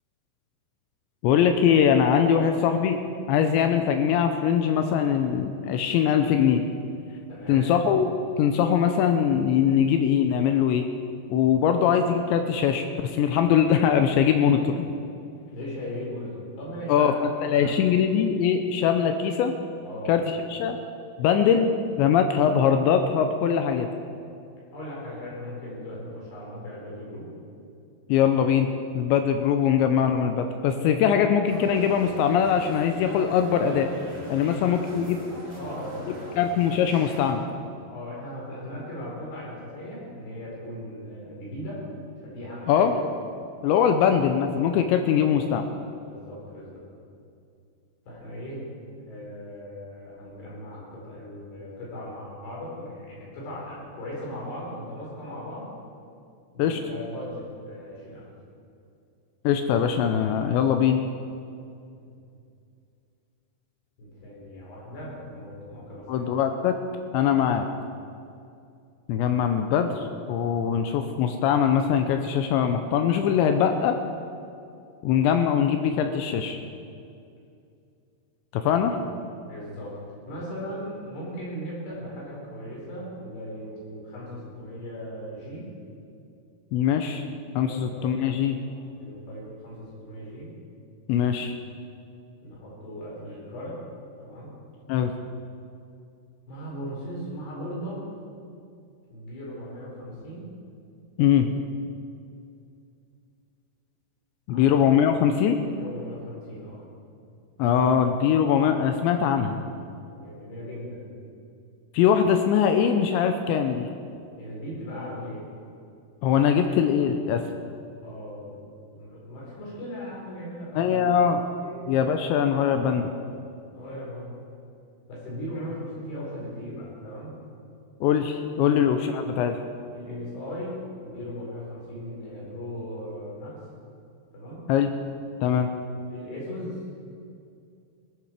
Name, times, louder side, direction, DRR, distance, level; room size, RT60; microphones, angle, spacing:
voice 1, 1.2-3.0 3.3-6.6 7.5-10.9 11.3-14.9 16.9-19.6 20.1-20.2 20.5-20.8 21.2-21.7 22.0-23.9 28.1-28.7 28.9-33.9 34.3-35.2 36.4-37.4 42.7-43.0 43.6-45.7 56.6-56.8 59.4-61.0 66.1-66.8 67.1-67.7 69.1-74.0 75.0-76.6 78.5-79.0 86.7-87.2 87.6-88.6 91.1-91.5 94.9-95.1 101.2-101.5 104.5-105.6 107.6-109.6 111.9-113.9 116.2-117.4 120.8-121.4 121.9-123.1 128.0-129.6 134.7-134.9 135.4-135.7, left 8 dB, 85° left, 6 dB, 2.6 m, -22 dB
voice 2, 7.3-7.7 15.5-17.1 17.3-17.7 19.8-20.1 24.7-27.3 34.4-34.8 35.5-36.4 37.9-41.8 42.2-42.8 46.0-46.8 48.1-48.6 49.1-55.7 56.5-58.3 62.0-62.1 64.0-66.2 79.4-80.0 80.3-85.7 87.6-88.4 88.7-90.5 92.4-93.8 94.2-94.5 96.5-98.1 99.1-100.5 104.5-104.7 105.8-106.8 110.1-111.1 114.4-115.4 118.0-118.6 118.9-120.9 121.6-121.9 123.7-124.3 125.1-127.3 129.9-133.6 134.3-134.6 136.1-136.8, equal, 55° left, -5 dB, 6.8 m, -38 dB
sound 1, 31.4-37.3, equal, 45° right, 0.7 m, -41 dB
18.5 x 13.0 x 4.8 m, 2.5 s
omnidirectional pair, 5.9 m